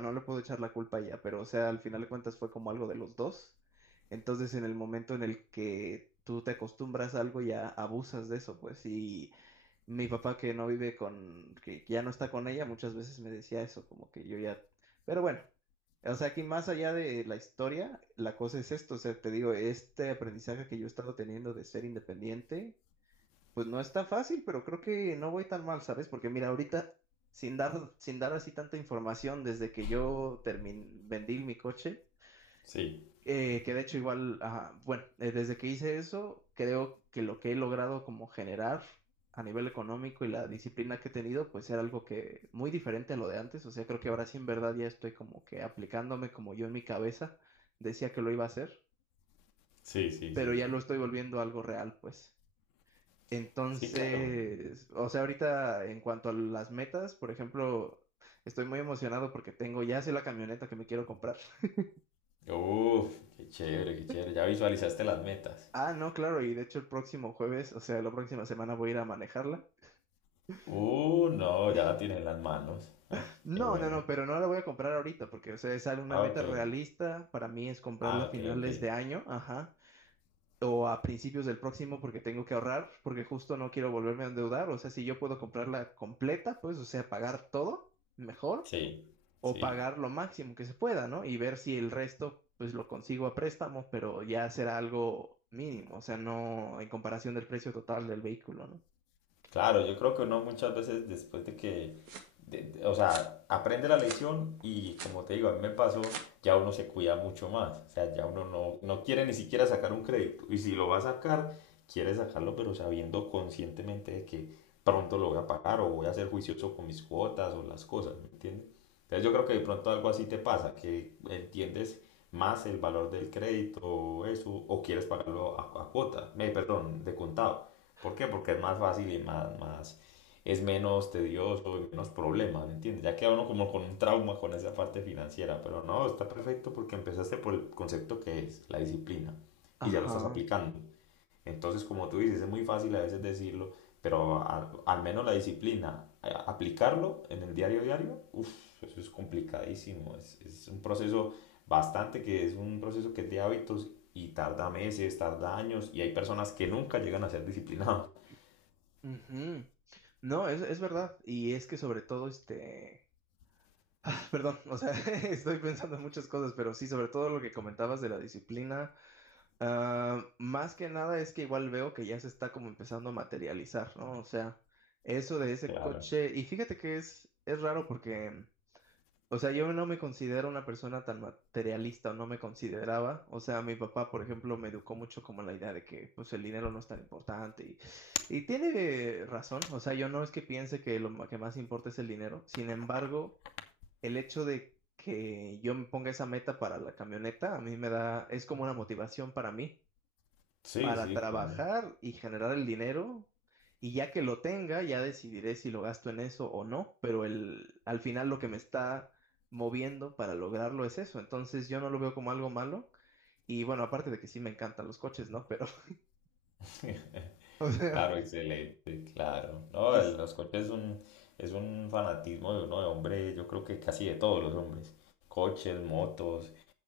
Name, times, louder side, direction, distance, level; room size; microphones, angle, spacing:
voice 1, 0.0-3.5 3.8-6.0 6.3-14.6 14.8-15.4 16.0-22.7 23.6-26.8 27.3-32.6 33.3-38.9 39.3-48.8 50.4-52.3 53.3-57.9 58.2-61.9 65.7-69.9 70.5-70.8 71.7-71.8 73.1-80.1 80.6-87.8 88.2-88.6 89.4-92.3 92.6-98.8 128.0-128.1 139.8-140.4 159.0-163.0 164.0-174.5 175.0-178.4 179.3-193.3 194.0-194.6 195.0-199.7 200.8-203.2 203.8-209.0 209.5-216.0 217.6-218.0 219.9-220.0, right 3 dB, 10° right, 0.4 m, -37 dB
voice 2, 32.7-33.1 49.9-50.5 53.8-54.4 62.5-65.7 70.7-73.3 73.6-73.9 76.1-76.6 78.0-78.9 88.7-89.0 89.5-89.7 99.5-102.1 102.4-118.7 119.1-122.1 122.3-127.7 128.0-139.4 139.8-141.0 141.5-158.3 175.7-176.1 200.6-201.6 216.6-217.6 217.9-224.9 225.3-226.7, left 11 dB, 45° left, 1.2 m, -34 dB
sound 1, 101.6-102.3 103.0-103.3 103.8-104.2 104.6-105.2 105.8-106.3, right 6 dB, 65° right, 1.9 m, -45 dB
7.5 x 7.0 x 5.0 m
figure-of-eight pair, 85°, 42 cm